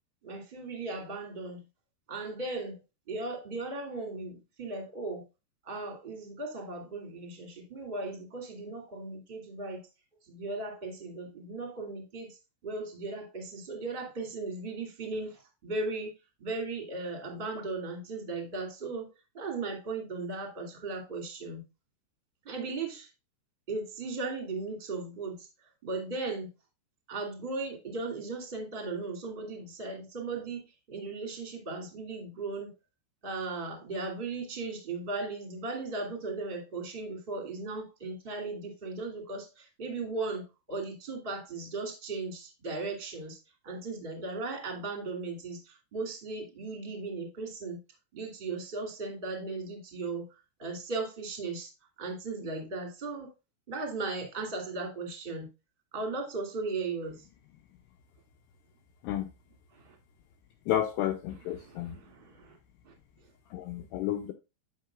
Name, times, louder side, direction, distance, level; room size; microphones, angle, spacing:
voice 1, 0.2-1.7 2.1-2.8 3.1-5.3 5.6-9.8 10.2-16.1 16.4-21.6 22.4-23.1 23.7-26.5 27.1-32.7 33.2-43.4 43.6-47.8 48.1-51.7 52.0-53.3 53.7-55.5 55.9-57.3 59.7-60.0 61.6-62.6 62.8-62.9 63.2-63.3, right 3 dB, 20° right, 1.7 m, -37 dB
voice 2, 60.7-62.0 63.5-64.3, left 12 dB, 80° left, 2.6 m, -31 dB
10.5 x 6.0 x 2.4 m
omnidirectional pair, 5.1 m